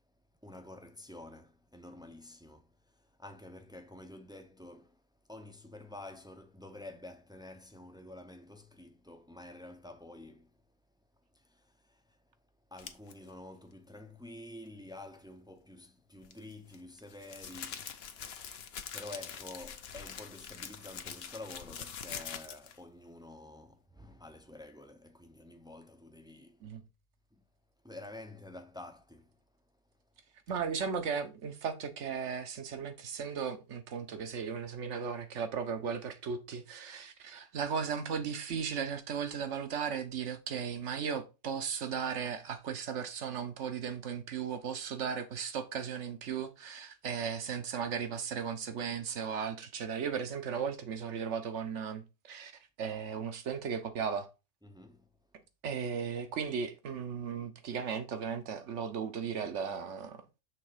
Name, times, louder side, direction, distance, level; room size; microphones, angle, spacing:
voice 1, 0.4-2.7 3.0-5.0 5.3-10.5 11.3-12.2 12.7-18.2 18.9-26.6 27.3-27.4 27.8-29.3 54.6-55.1, left 2 dB, 5° right, 0.4 m, -49 dB
sound 1, 12.8-13.1 16.2-22.8, left 7 dB, 60° left, 0.9 m, -44 dB
voice 2, 30.5-52.5 52.8-54.3 55.6-60.2, right 6 dB, 70° right, 1.2 m, -36 dB
6.4 x 3.4 x 4.9 m
omnidirectional pair, 1.3 m